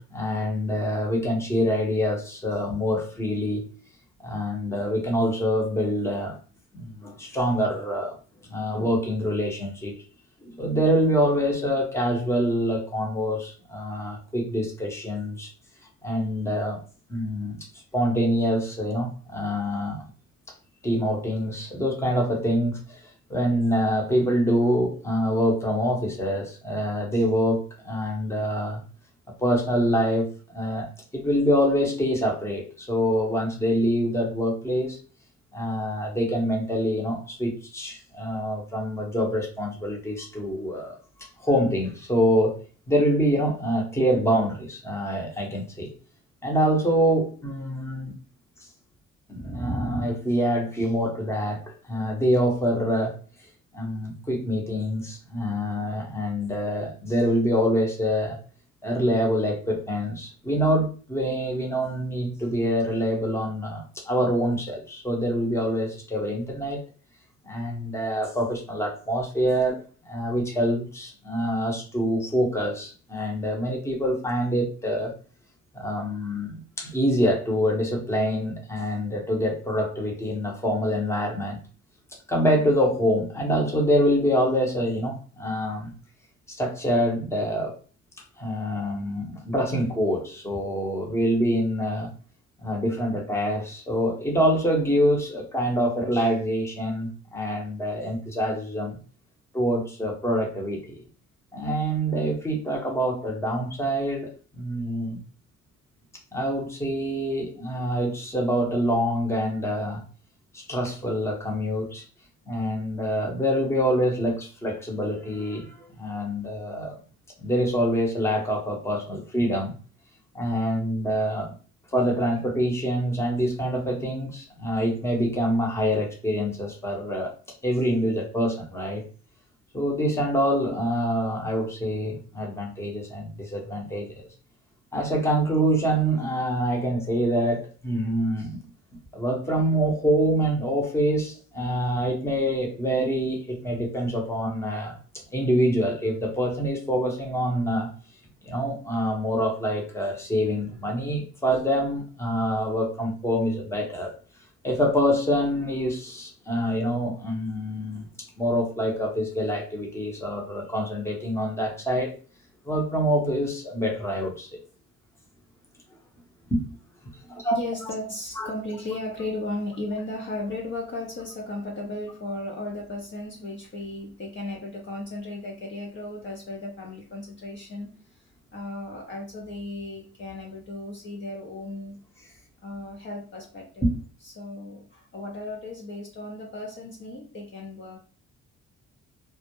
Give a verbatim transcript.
and uh, we can share ideas uh, more freely, and uh, we can also build uh, mm, stronger uh, uh, working relationships. So there will be always uh, casual uh, convos, uh, quick discussions, and uh, mm, spontaneous, you know, uh, team outings, those kind of a things. When uh, people do uh, work from offices, uh, they work and uh, a personal life, uh, it will be always stay separate. So once they leave that workplace, uh, they can mentally, you know, switch uh, from uh, job responsibilities to uh, home things. So there will be, you know, uh, clear boundaries, uh, I can say. And also, mm uh, if we add few more to that, uh, they offer uh, um, quick meetings, uh, and uh, there will be always uh, reliable equipments. We not we, we don't need to be uh, reliable on uh, our own selves. So there will be always stable internet and uh, professional atmosphere, uh, which helps uh, us to focus. And uh, many people find it uh, um, easier to discipline and to get productivity in a formal environment compared to the home. And also there will be always a, you know, um, structured uh, um, dressing codes. So we'll be in uh, uh, different attires. So it also gives a kind of relaxation and uh, enthusiasm towards uh, productivity. And if we talk about the downside, mm, I would say uh, it's about a long and uh, stressful uh, commute, and uh, there will be always less flexibility, and uh, there is always a lack of a personal freedom. And uh, for the transportations and these kind of a things, uh, it may become a higher experiences for uh, every individual person, right? So this and all, uh, I would say advantages and disadvantages. As a conclusion, uh, I can say that mm, work from home and office, uh, it may vary. It may depends upon uh, individual. If the person is focusing on, uh, you know, uh, more of like uh, saving money for them, uh, work from home is better. If a person is, uh, you know, um, more of like a physical activities or concentrating on that side, work from office better, I would say. Yes, that's completely agreed one. Even the hybrid work also is uh, comfortable for all the persons which we they can able to concentrate their career growth as well the family concentration. Uh, also they can able to see their own uh, health perspective. So whatever it is based on the person's need, they can work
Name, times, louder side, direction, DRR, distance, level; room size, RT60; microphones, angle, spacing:
voice 1, 0.0-3.7 4.2-6.4 6.7-8.1 8.5-9.9 10.4-15.5 16.0-16.8 17.1-17.6 17.9-20.0 20.8-23.0 23.3-27.6 27.8-28.8 29.4-30.9 31.1-35.0 35.5-42.6 42.9-45.9 46.4-48.1 49.3-53.2 53.7-58.4 58.8-66.8 67.4-69.8 70.1-75.1 75.7-81.6 82.3-85.9 86.5-87.7 88.4-92.1 92.6-99.0 99.5-101.0 101.5-105.2 106.3-110.0 110.5-112.0 112.5-117.0 117.4-119.8 120.3-121.6 121.9-127.3 127.6-129.0 129.7-134.3 134.9-138.6 139.1-145.0 145.3-147.9 148.4-154.1 154.6-158.1 158.4-162.1 162.6-164.6 166.5-166.7 167.3-167.6 168.4-168.5 183.8-183.9, equal, 10° left, 0 dB, 0.8 m, -25 dB
voice 2, 167.4-178.2 178.5-182.0 182.6-183.9 184.2-188.0, left 2 dB, 40° left, -1 dB, 0.6 m, -35 dB
2.2 x 2.0 x 2.9 m, 0.38 s
cardioid pair, 90°, 30 cm